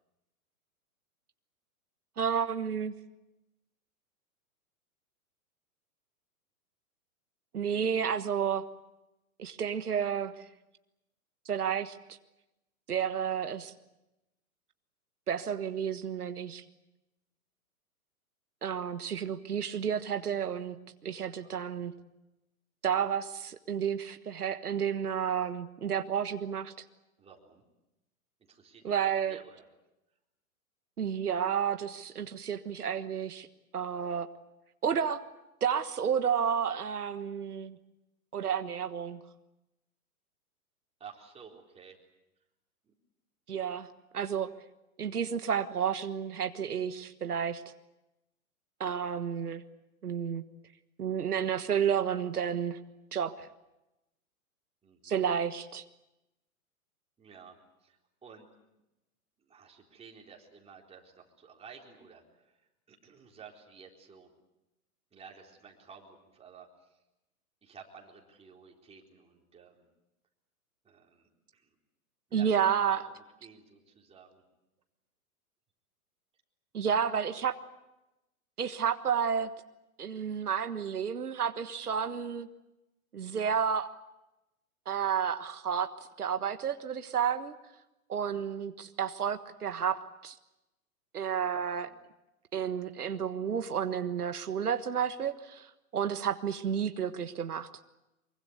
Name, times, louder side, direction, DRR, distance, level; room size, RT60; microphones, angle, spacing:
voice 1, 2.2-2.9 7.5-8.6 9.4-10.3 11.4-12.0 12.9-13.7 15.3-16.6 18.6-20.8 21.0-21.9 22.8-26.7 28.8-29.4 31.0-33.5 33.7-34.3 34.8-35.2 35.6-37.8 38.3-39.2 43.5-43.9 44.1-44.5 45.0-47.6 48.8-49.6 50.0-50.4 51.0-52.8 53.1-53.5 55.0-55.8 72.3-73.0 76.7-77.5 78.6-79.5 80.0-82.5 83.1-83.9 84.9-85.9 86.2-87.6 88.1-90.4 91.1-91.9 92.5-97.7, right 8 dB, 90° right, 9 dB, 1.5 m, -31 dB
voice 2, 27.2-27.6 28.4-29.7 41.0-42.0 42.8-42.9 54.8-55.3 57.2-58.5 59.4-64.3 65.1-67.0 67.6-69.9 70.8-71.7 72.3-72.6 72.9-74.4 91.5-91.9, right 6 dB, 15° right, 0 dB, 4.1 m, -54 dB
24.5 x 23.0 x 8.2 m, 0.94 s
hypercardioid pair, 125°, 44 cm